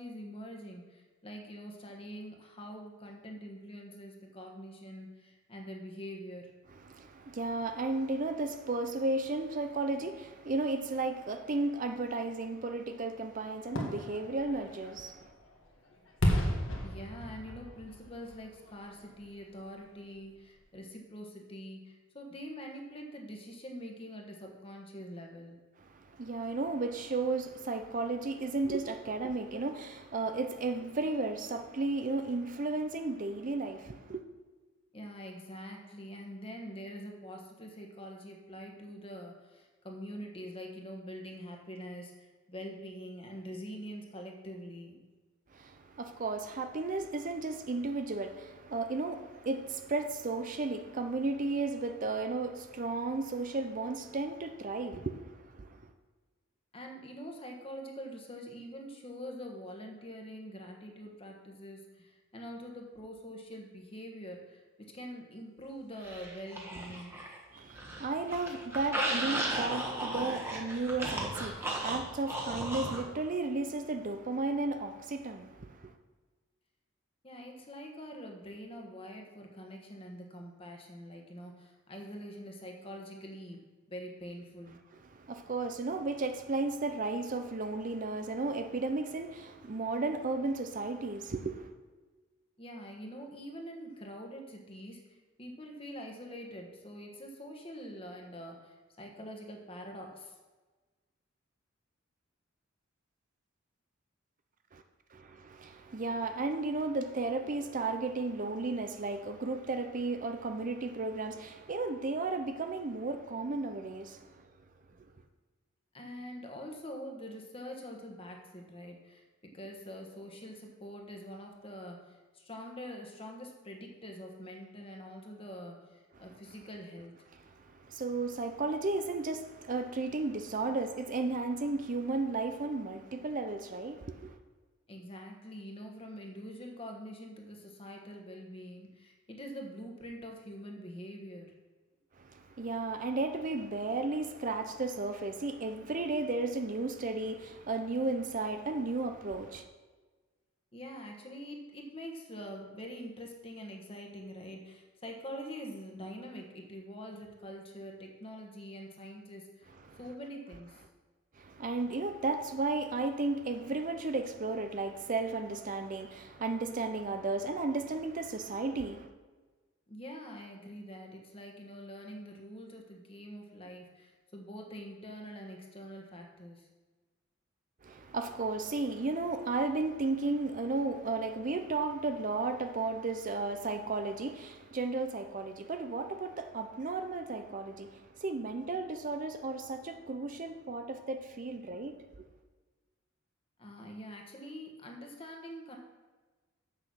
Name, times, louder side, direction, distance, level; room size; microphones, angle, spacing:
voice 1, 0.0-6.5 16.8-25.6 34.9-45.0 56.7-67.1 77.2-83.6 83.9-84.8 92.6-100.3 115.9-127.1 134.9-141.5 150.7-160.8 169.9-176.7 193.6-195.8, equal, 30° left, 1.3 m, -45 dB
voice 2, 6.8-15.3 25.9-34.2 45.5-55.8 67.5-75.9 85.1-91.7 104.7-104.8 105.1-114.4 127.5-134.3 142.2-149.6 159.8-160.0 161.4-169.1 177.8-192.3, right 3 dB, 40° right, 0.6 m, -34 dB
Fireworks, 13.6-19.4 19.8-19.9, equal, 80° left, 1.7 m, -35 dB
sound 1, 66.0-67.4 67.7-73.0, right 1 dB, 15° right, 1.3 m, -35 dB
7.8 x 6.7 x 6.2 m
head